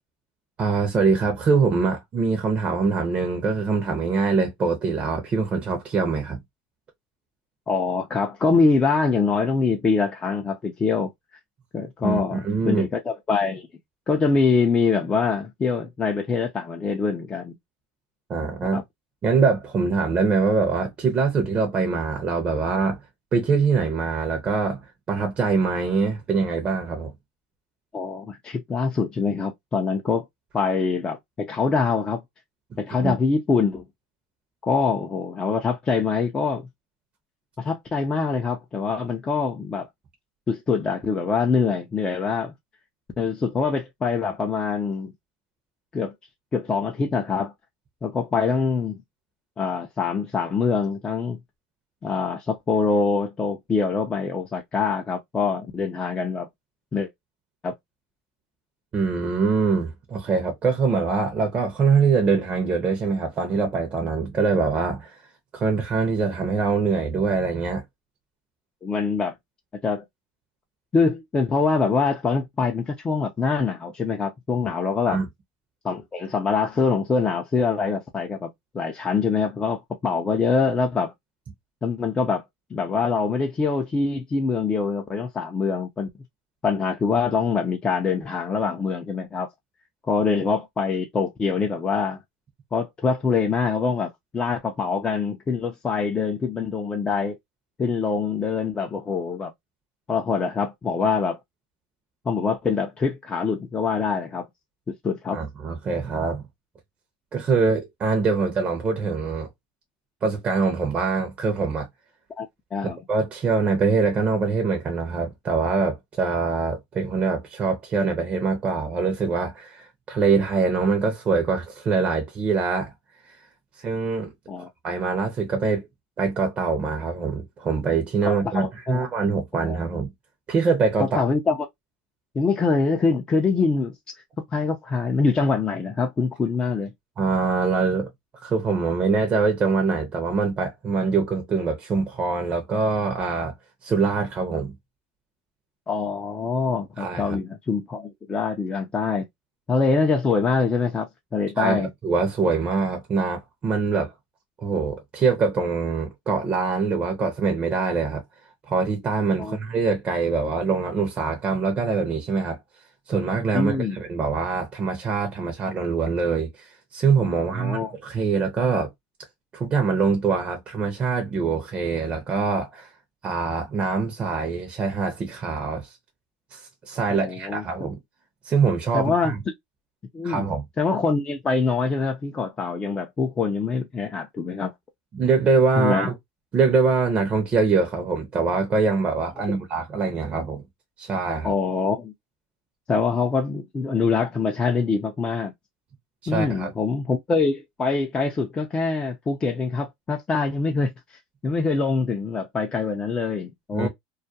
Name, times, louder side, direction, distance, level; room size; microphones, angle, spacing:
voice 1, 0.6-6.4 12.0-12.9 18.3-18.8 19.2-23.0 23.3-24.8 25.1-27.1 33.0-33.1 58.9-65.2 65.5-67.8 75.1-75.3 105.3-106.4 107.3-109.5 110.2-111.9 113.1-122.9 123.8-124.3 124.8-125.9 126.2-130.1 130.5-131.2 137.2-138.1 138.4-143.5 143.8-144.7 147.0-147.4 151.6-154.1 154.6-158.2 158.7-162.6 163.1-168.9 169.5-172.9 173.2-175.9 176.5-178.0 178.4-179.4 180.2-180.6 185.1-186.1 186.5-190.6 191.0-191.5 196.2-196.7 203.7-203.9, right 4 dB, 30° right, 0.6 m, -23 dB
voice 2, 7.7-11.1 11.7-12.4 12.7-13.7 14.1-17.6 18.7-18.8 27.9-30.2 30.5-32.2 32.8-33.8 34.6-36.7 37.6-39.9 40.5-42.5 43.2-45.1 45.9-46.1 46.5-47.5 48.0-49.0 49.6-51.4 52.0-56.5 56.9-57.1 57.6-57.7 68.8-69.3 69.8-70.0 70.9-75.2 75.8-78.5 78.7-81.1 81.8-82.4 82.7-86.1 86.6-89.5 90.1-92.2 92.7-97.4 97.8-99.5 100.1-101.4 102.3-104.5 104.9-105.4 112.4-113.0 124.5-124.7 128.2-129.0 129.6-129.8 131.0-131.6 132.3-133.9 134.5-136.9 145.9-149.3 149.7-151.9 159.4-159.6 163.5-164.0 167.3-168.0 177.1-177.6 178.9-179.3 180.1-180.5 180.8-184.7 185.8-186.1 191.4-192.1 192.9-195.5 196.3-200.9 201.4-203.9, left 4 dB, 20° left, 0.4 m, -24 dB
2.3 x 2.1 x 2.6 m
supercardioid pair, 120°, 5 cm